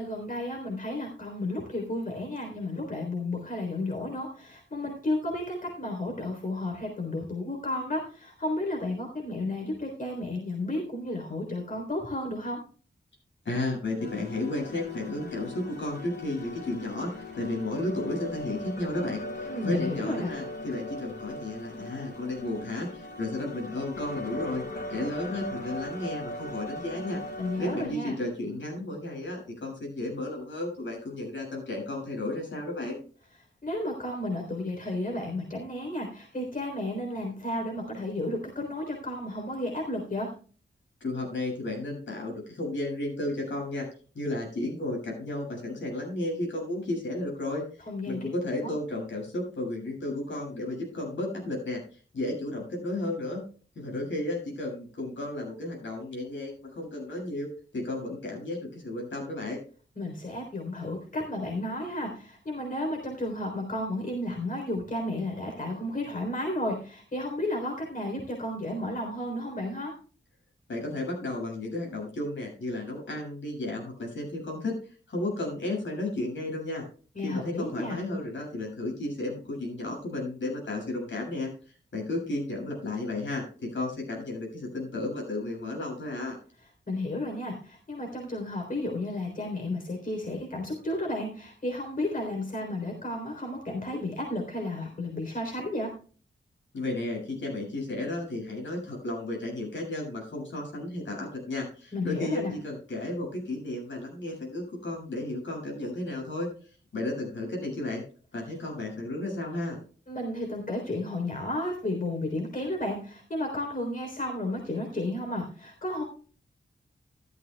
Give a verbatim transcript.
Gần đây á, mình thấy là con mình lúc thì vui vẻ nha, nhưng mà lúc lại buồn bực hay là giận dỗi nữa. Mà mình chưa có biết cái cách mà hỗ trợ phù hợp theo từng độ tuổi của con đó. Không biết là bạn có cái mẹo nào giúp cho cha mẹ nhận biết cũng như là hỗ trợ con tốt hơn được không? À, vậy thì bạn hãy quan sát phản ứng cảm xúc của con trước khi những cái chuyện nhỏ, tại vì mỗi lứa tuổi sẽ thể hiện khác nhau đó bạn. Ừm, Với mình trẻ hiểu nhỏ rồi đó nè. ha, thì bạn chỉ cần hỏi nhẹ là à con đang buồn hả, rồi sau đó mình ôm con là đủ rồi. Trẻ lớn á, thì nên lắng nghe mà không vội đánh giá nha. Mình Nếu nhớ rồi bạn duy trì nha. trò chuyện ngắn mỗi ngày á, thì con sẽ dễ mở lòng hơn và bạn cũng nhận ra tâm trạng con thay đổi ra sao đó bạn. Nếu mà con mình ở tuổi dậy thì á bạn mà tránh né nha, thì cha mẹ nên làm sao để mà có thể giữ được cái kết nối cho con mà không có gây áp lực vậy? Trường hợp này thì bạn nên tạo được cái không gian riêng tư cho con nha, như là chỉ ngồi cạnh nhau và sẵn sàng lắng nghe khi con muốn chia sẻ là được rồi. Không Mình gian cũng riêng có thể tư. tôn trọng cảm xúc và quyền riêng tư của con để mà giúp con bớt áp lực nè, dễ chủ động kết nối hơn nữa. Nhưng mà đôi khi á, chỉ cần cùng con làm một cái hoạt động nhẹ nhàng mà không cần nói nhiều thì con vẫn cảm giác được cái sự quan tâm đó bạn. Mình sẽ áp dụng thử cái cách mà bạn nói ha. Nhưng mà nếu mà trong trường hợp mà con vẫn im lặng á, dù cha mẹ là đã tạo không khí thoải mái rồi, thì không biết là có cách nào giúp cho con dễ mở lòng hơn nữa không bạn ha? Bạn có thể bắt đầu bằng những cái hoạt động chung nè, như là nấu ăn, đi dạo hoặc là xem phim con thích, không có cần ép phải nói chuyện ngay đâu nha. Nghe Khi mà hợp thấy lý con thoải mái nha. hơn rồi đó thì bạn thử chia sẻ một câu chuyện nhỏ của mình để mà tạo sự đồng cảm nè. Bạn cứ kiên nhẫn lặp lại như vậy ha, thì con sẽ cảm nhận được cái sự tin tưởng và tự nguyện mở lòng thôi à. Mình hiểu rồi nha. Nhưng mà trong trường hợp ví dụ như là cha mẹ mà sẽ chia sẻ cái cảm xúc trước đó bạn, thì không biết là làm sao mà để con á không có cảm thấy bị áp lực hay là hoặc là bị so sánh vậy? Như vậy nè, khi cha mẹ chia sẻ đó thì hãy nói thật lòng về trải nghiệm cá nhân mà không so sánh hay tạo áp lực nha. Mình Đôi hiểu khi rồi á, nè. chỉ cần kể một cái kỷ niệm và lắng nghe phản ứng của con để hiểu con cảm nhận thế nào thôi. Bạn đã từng thử cách này chưa bạn? Và thấy con bạn phản ứng ra sao ha? Mình thì từng kể chuyện hồi nhỏ á, vì buồn vì điểm kém đó bạn, nhưng mà con thường nghe xong rồi mới chịu nói chuyện không à. Có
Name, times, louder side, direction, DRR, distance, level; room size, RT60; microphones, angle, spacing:
voice 1, 0.0-12.6 19.5-20.3 27.4-28.1 33.6-40.3 47.9-48.3 60.0-69.9 77.2-78.0 86.9-95.9 101.9-102.5 110.1-116.0, left 1 dB, 45° left, 1 dB, 3.7 m, -32 dB
voice 2, 13.4-24.6 24.9-27.2 27.6-33.0 41.0-43.9 44.1-53.4 53.8-59.6 70.7-74.7 75.1-76.8 77.2-81.5 81.9-86.4 96.7-106.5 106.9-108.0 108.3-109.8, left 2 dB, 85° left, 1 dB, 7.5 m, -33 dB
sound 1, 14.0-27.9, left 2 dB, 65° left, 5.7 m, -39 dB
15.0 x 13.5 x 2.3 m, 0.40 s
wide cardioid pair, 140°, 19 cm